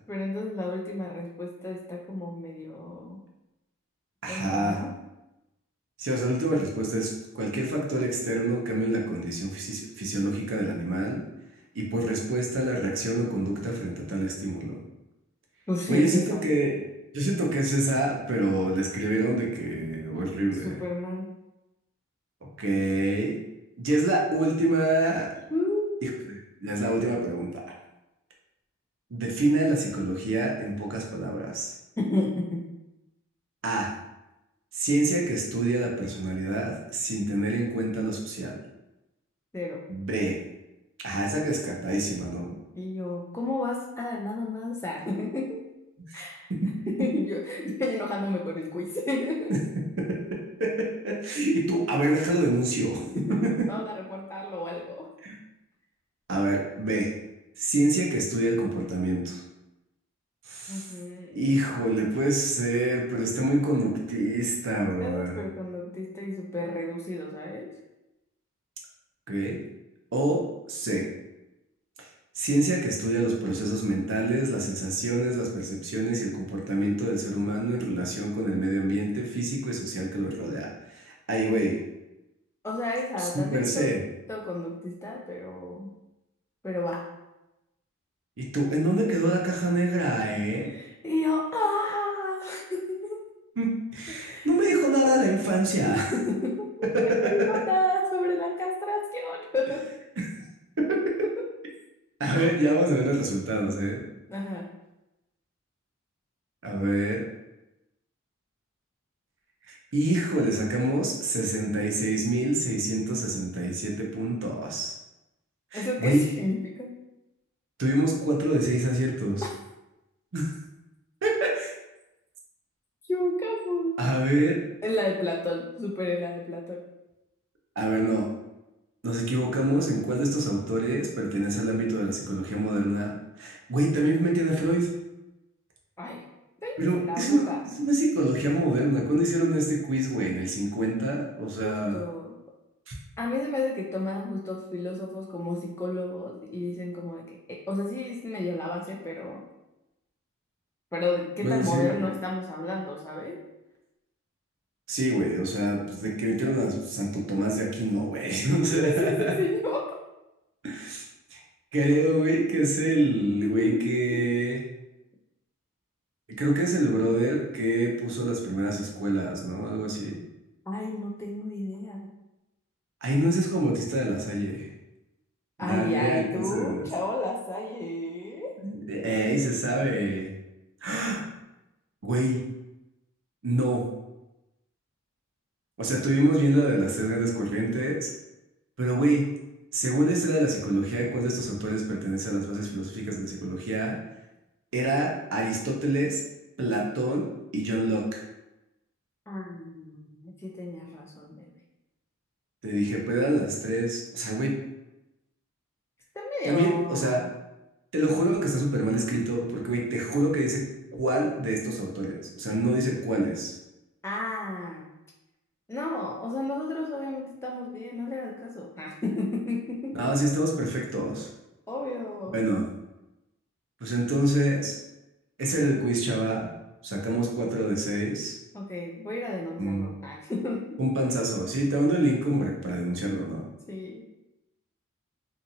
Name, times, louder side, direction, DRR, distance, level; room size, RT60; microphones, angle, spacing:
voice 1, 0.1-3.2 4.3-4.9 15.7-16.4 20.3-21.3 25.5-26.2 32.0-32.7 39.5-39.8 42.8-45.6 46.1-46.5 46.9-49.5 53.1-55.1 60.7-61.8 65.0-67.7 82.6-83.8 84.3-85.9 86.6-87.1 90.6-93.2 94.1-94.5 95.8-99.9 101.2-101.5 104.3-104.7 115.7-117.0 123.1-124.0 124.8-126.8 136.0-136.2 136.6-137.6 141.6-142.4 143.2-149.4 150.9-153.4 158.6-160.0 163.4-164.3 170.7-172.1 175.6-178.6 179.1-180.2 199.3-201.5 206.2-207.3 214.0-214.8 215.7-220.1 221.7-222.4 228.5-230.8 233.7-234.0, left 2 dB, 10° left, -1 dB, 0.3 m, -31 dB
voice 2, 4.2-4.8 6.0-11.2 11.7-14.8 15.9-16.8 17.1-20.8 22.6-23.4 23.8-25.3 26.0-27.6 29.1-31.7 33.6-33.9 34.7-38.6 39.9-40.4 41.0-42.5 46.1-46.2 49.5-49.6 50.0-53.1 53.4-53.7 55.2-55.3 56.3-57.1 57.6-59.4 60.5-60.9 61.3-65.4 69.3-69.6 70.1-70.4 70.7-71.0 72.4-80.7 80.9-81.8 83.5-84.0 88.4-90.7 93.6-96.1 96.9-97.0 100.2-100.3 100.8-101.3 102.2-104.0 106.6-107.2 109.7-114.9 115.7-116.3 117.8-119.4 120.3-120.5 121.2-121.7 124.0-124.6 127.8-128.3 129.0-134.9 136.8-142.0 142.9-143.0 151.4-152.0 154.9-159.3 160.6-161.0 161.3-161.4 161.7-164.6 166.4-170.2 173.0-174.7 175.6-176.9 178.6-180.3 180.8-181.2 182.0-182.4 183.4-183.9 185.8-188.1 188.8-189.3 189.7-194.0 194.7-196.2 196.6-197.3 197.5-198.2 202.6-204.5 206.4-207.2 207.9-210.6 210.9-213.5 219.9-221.3 222.3-222.7 223.8-224.8 225.4-226.5 226.8-228.4 229.6-229.9 230.8-233.4, right 1 dB, 60° right, 0 dB, 0.6 m, -26 dB
2.7 x 2.5 x 2.7 m, 0.93 s
head